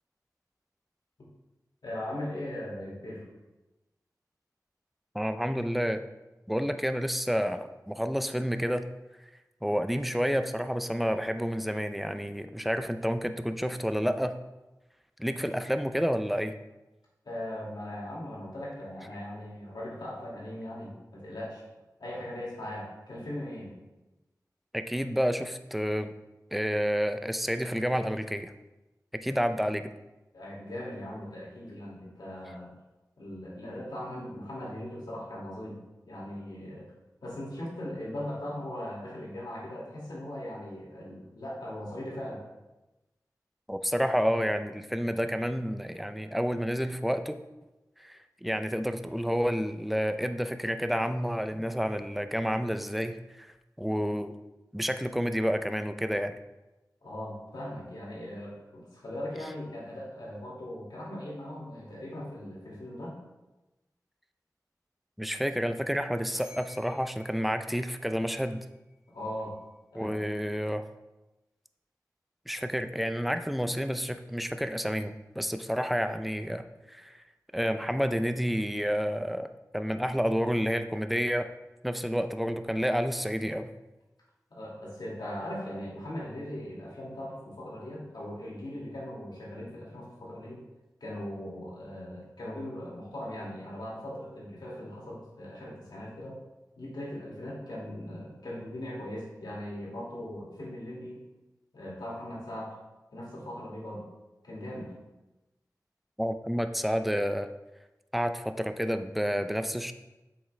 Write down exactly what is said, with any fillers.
آه، عامل ايه يا كيرو؟ أنا الحمد لله. بقول لك إيه، أنا لسه مخلص فيلم كده. هو قديم شوية بصراحة، بس أنا بحبه من زمان، يعني مش عارف أنت ممكن تكون شفت ولا لأ. ليك في الأفلام وكده ولا إيه؟ آه ما انا يا عم ما انا قلت لك، آه، انا يعني راجل بتاع افلام قديم، يعني ما تقلقش. اي حاجه دايس معاك. كان فيلم ايه؟ أكيد بقى شفت. آه، الصعيدي في الجامعة الأمريكية. أكيد عدى عليك ده. آه جامد يا عم، ده اكيد يعني انت. ال- الاداء بتاع مهم- محمد هنيدي بصراحه كان عظيم يعني. آه، بس انت شفت ال- البدله بتاعته وهو داخل الجامعه كده، تحس ان هو يعني ال- لا هو صعيدي فعلا. هو بصراحة اه يعني الفيلم ده كمان يعني أول ما نزل في وقته، يعني تقدر تقول هو اللي ادى فكرة كده عامة للناس عن الجامعة عاملة ازاي، وبشكل كوميدي بقى كمان وكده يعني. اه فاهمك يعني. آه، بس خلي بالك يعني كان اداء، آه، برضه كان احمد عيد معاهم آه، تقريبا في ال- في الفيلم ده. مش فاكر، انا فاكر احمد السقا بصراحه عشان كان معاه كتير في كذا مشهد. اه ايوه. ومش فاكر، يعني انا عارف الممثلين بس شك- مش فاكر اساميهم، بس بصراحه يعني آه، محمد هنيدي آه، كان من احلى ادواره اللي هي الكوميديه، في نفس الوقت برضه كان لاقي عليه الصعيدي قوي. آه، بس انت عارف يعني محمد هنيدي الافلام بتاعته في الفتره ديت، او الجيل اللي كانوا شغالين في الافلام في الفتره دي، كانوا آه، كانوا جيل محترم يعني يعني بعد فتره الجفاف اللي حصلت في اخر التسعينات كده، جه بدايه الالفينات، كان آه، كانت الدنيا كويسه يعني. برضو فيلم الليمبي آه، بتاع محمد سعد في نفس الفتره دي برضو كان جامد. هو محمد سعد آه، قعد فتره كده ب- بنفس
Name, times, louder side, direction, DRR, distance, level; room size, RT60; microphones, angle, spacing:
voice 1, 1.8-3.3 17.2-21.6 22.0-23.7 30.3-32.7 33.2-35.8 36.1-36.9 37.2-42.4 51.5-51.6 57.0-63.1 69.1-69.5 69.9-70.1 84.5-90.6 91.0-96.4 96.8-101.2 101.7-102.7 103.1-104.1 104.4-105.0, left 1 dB, 85° left, -5 dB, 2.3 m, -39 dB
voice 2, 5.1-6.0 6.5-8.9 9.6-14.3 15.2-16.6 24.7-26.1 26.5-28.5 29.1-29.9 43.7-47.4 48.0-53.5 53.8-54.3 54.7-56.4 65.2-68.6 70.0-70.8 72.5-77.2 77.5-81.5 81.8-83.7 106.2-107.5 108.1-109.9, equal, ahead, 9 dB, 0.5 m, -30 dB
sound 1, 66.3-69.1, left 2 dB, 60° right, 1.5 m, -53 dB
7.6 x 5.6 x 3.3 m, 1.0 s
wide cardioid pair, 55°, 7 cm